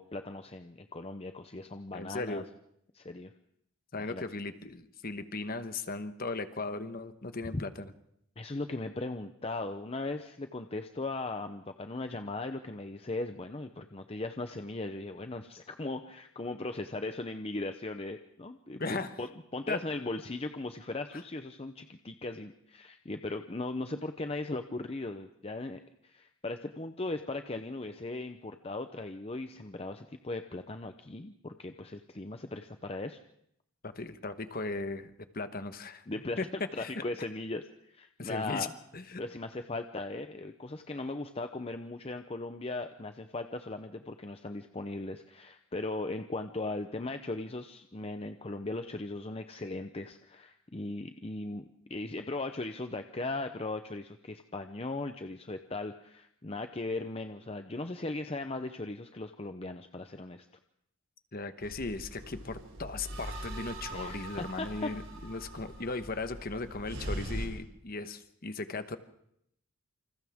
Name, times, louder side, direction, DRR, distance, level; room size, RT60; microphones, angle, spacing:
voice 1, 0.0-2.4 2.9-3.3 4.0-4.2 7.5-7.6 8.4-33.2 36.1-38.7 39.2-60.5 63.9-64.9, left 2 dB, 25° left, 7 dB, 0.7 m, -38 dB
voice 2, 1.9-2.4 3.9-7.9 18.8-19.1 19.7-19.8 21.1-21.2 33.8-36.0 36.4-36.5 36.8-36.9 38.2-38.7 38.9-39.2 61.3-69.0, left 3 dB, 45° left, 10 dB, 1.2 m, -37 dB
sound 1, 61.6-67.5, right 1 dB, 65° right, 6.2 m, -41 dB
28.0 x 26.5 x 3.6 m, 0.75 s
head